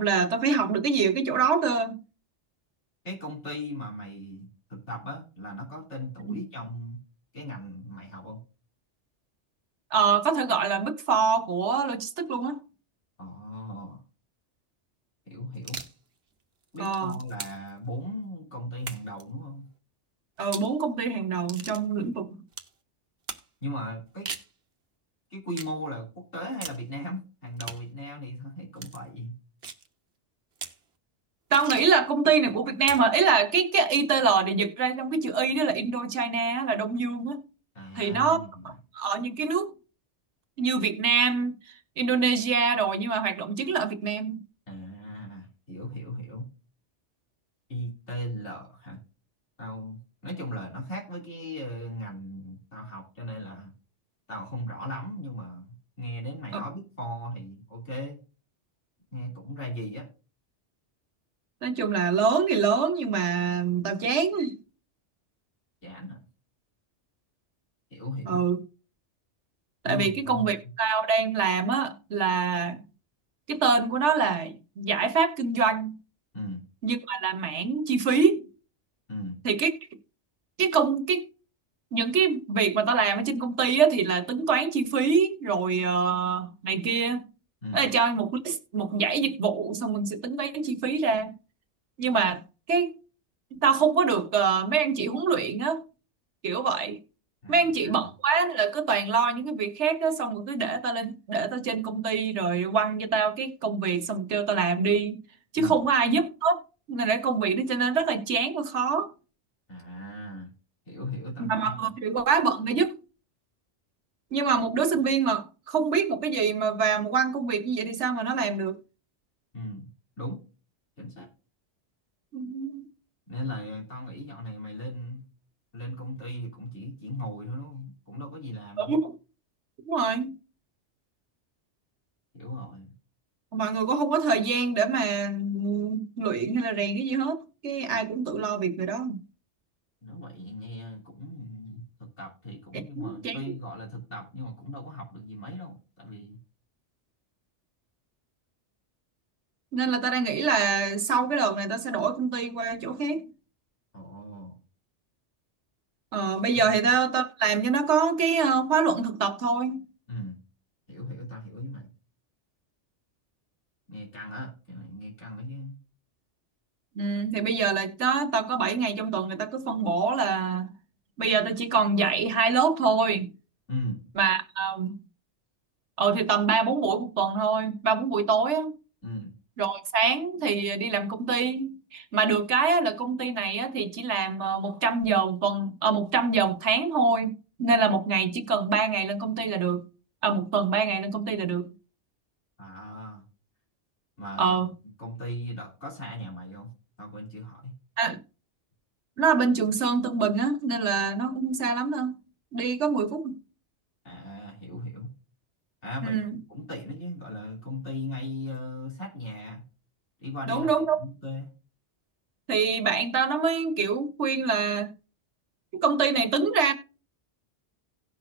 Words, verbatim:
là tao phải học được cái gì ở cái chỗ đó cơ. Cái công ty mà mày thực tập á là nó có tên tuổi trong cái ngành mày học không? Ờ, có thể gọi là Big Four của logistics luôn á. Ồ, hiểu hiểu. Big Ờ. Four là bốn công ty hàng đầu đúng không? Ờ, bốn công ty hàng đầu trong lĩnh vực. Nhưng mà cái cái quy mô là quốc tế hay là Việt Nam? Hàng đầu Việt Nam thì thấy cũng phải gì? Tao nghĩ là công ty này của Việt Nam mà, ý là cái cái i tê lờ thì dịch ra trong cái chữ Y đó là Indochina, là Đông Dương á. À. Thì nó ở những cái nước như Việt Nam, Indonesia rồi, nhưng mà hoạt động chính là ở Việt Nam. À, hiểu hiểu hiểu. i tê lờ hả? Tao nói chung là nó khác với cái ngành tao học cho nên là tao không rõ lắm, nhưng mà nghe đến mày nói Big Four thì ok, nghe cũng ra gì á. Nói chung là lớn thì lớn nhưng mà tao chán. Chán à? Hiểu hiểu. Ừ. Tại vì cái công việc tao đang làm á là cái tên của nó là giải pháp kinh doanh, ừ. nhưng mà là mảng chi phí. Ừ. Thì cái cái công cái những cái việc mà tao làm ở trên công ty á thì là tính toán chi phí rồi uh, này kia. Ừ. Đó là cho một list, một dãy dịch vụ xong mình sẽ tính toán chi phí ra. Nhưng mà cái tao không có được uh, mấy anh chị huấn luyện á, kiểu vậy. Mấy anh chị bận quá là cứ toàn lo những cái việc khác đó, xong rồi cứ để tao lên để tao trên công ty rồi quăng cho tao cái công việc xong kêu tao làm đi, chứ không có ai giúp hết, nên để công việc đó cho nên rất là chán và khó. À, hiểu hiểu. Mà mọi người thì quá bận để giúp, nhưng mà một đứa sinh viên mà không biết một cái gì mà vào một quăng công việc như vậy thì sao mà nó làm được? Ừ, đúng, chính xác. Ừ. Nên là tao nghĩ dạo này mày lên lên công ty thì cũng chỉ chỉ ngồi thôi đúng không? Cũng đâu có gì làm. Đúng, đúng rồi. Hiểu rồi. Mọi người cũng không có thời gian để mà luyện hay là rèn cái gì hết, cái ai cũng tự lo việc về đó. Nói vậy nghe cũng thực tập thì cũng nhưng mà tuy gọi là thực tập nhưng mà cũng đâu có học được gì mấy đâu, tại vì nên là ta đang nghĩ là sau cái đợt này ta sẽ đổi công ty qua chỗ khác. Ờ, bây giờ thì tao tao làm cho nó có cái uh, khóa luận thực tập thôi. Ừ, hiểu hiểu, tao hiểu ý mày. Nghe căng á, cái này nghe căng đấy chứ. Ừ, thì bây giờ là tao tao có bảy ngày trong tuần, người ta cứ phân bổ là bây giờ tao chỉ còn dạy hai lớp thôi. Ừ. Mà um, ờ thì tầm ba bốn buổi một tuần thôi, ba bốn buổi tối á. Ừ. Rồi sáng thì đi làm công ty. Mà được cái là công ty này thì chỉ làm một trăm giờ một tuần, à, một trăm giờ một tháng thôi. Nên là một ngày chỉ cần ba ngày lên công ty là được. À, một tuần ba ngày lên công ty là được. À, mà ờ. công ty đó có xa nhà mày không? Tao quên chưa hỏi. À, nó là bên Trường Sơn, Tân Bình á, nên là nó cũng không xa lắm đâu. Đi có mười phút. À, hiểu hiểu. À, vậy ừ. cũng tiện đó chứ, gọi là công ty ngay uh, sát nhà. Đi qua đúng đúng đúng. Okay. Thì bạn tao nó mới kiểu khuyên là cái công ty này tính ra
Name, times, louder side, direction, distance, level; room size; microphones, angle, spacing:
voice 1, 0.0-2.0 9.9-12.6 16.8-17.1 20.4-22.3 31.5-37.4 38.0-38.4 38.9-39.7 40.6-41.6 42.0-44.4 56.5-56.6 61.6-64.6 68.2-68.6 69.8-72.8 73.5-75.9 76.8-78.5 79.4-79.7 80.6-81.2 81.9-87.2 87.7-91.3 92.0-92.4 92.7-92.9 93.5-95.8 96.4-97.0 97.5-105.2 105.5-106.6 106.9-109.1 111.4-112.9 114.3-118.8 122.3-122.9 128.8-129.1 129.8-130.3 133.5-137.4 137.6-139.2 143.0-143.4 149.7-153.3 156.1-159.8 166.9-170.7 171.2-173.3 174.2-174.9 176.0-178.7 179.6-189.8 190.2-191.7 194.4-194.7 198.0-198.2 199.2-202.1 202.5-203.4 206.0-206.4 210.5-211.0 212.5-214.9 215.7-216.7, right 5 dB, 85° right, 1.4 m, -25 dB
voice 2, 3.0-7.0 7.3-8.4 13.2-14.0 15.3-15.8 16.7-19.7 23.6-24.3 25.3-26.1 26.3-29.4 37.8-38.7 44.7-46.5 47.7-49.0 49.6-53.7 54.3-58.2 59.1-60.1 65.8-66.2 67.9-68.4 69.8-70.5 76.3-76.6 79.1-79.4 87.6-87.9 97.4-98.1 105.6-105.8 109.7-110.5 110.9-111.8 119.5-119.9 120.2-120.4 121.0-121.3 123.3-125.2 125.7-129.0 132.3-132.9 140.0-141.8 142.2-146.4 153.9-154.6 156.5-156.7 160.1-160.4 160.9-161.9 163.9-165.8 173.7-174.0 179.0-179.3 192.6-193.2 194.2-194.6 195.0-196.7 197.0-197.7 204.0-205.1 205.8-209.6 210.2-211.5, left 1 dB, 80° left, 3.6 m, -37 dB
sound 1, 15.5-16.0 16.6-17.7 18.8-19.2 20.4-20.7 21.5-21.8 22.5-22.7 23.3-23.5 24.1-24.5 25.5-25.7 26.6-26.8 27.6-27.8 28.8-29.0 29.6-29.9 30.6-30.8 31.5-32.0 32.8-33.1, right 5 dB, 60° right, 1.2 m, -39 dB
17.5 x 6.1 x 2.5 m
omnidirectional pair, 1.2 m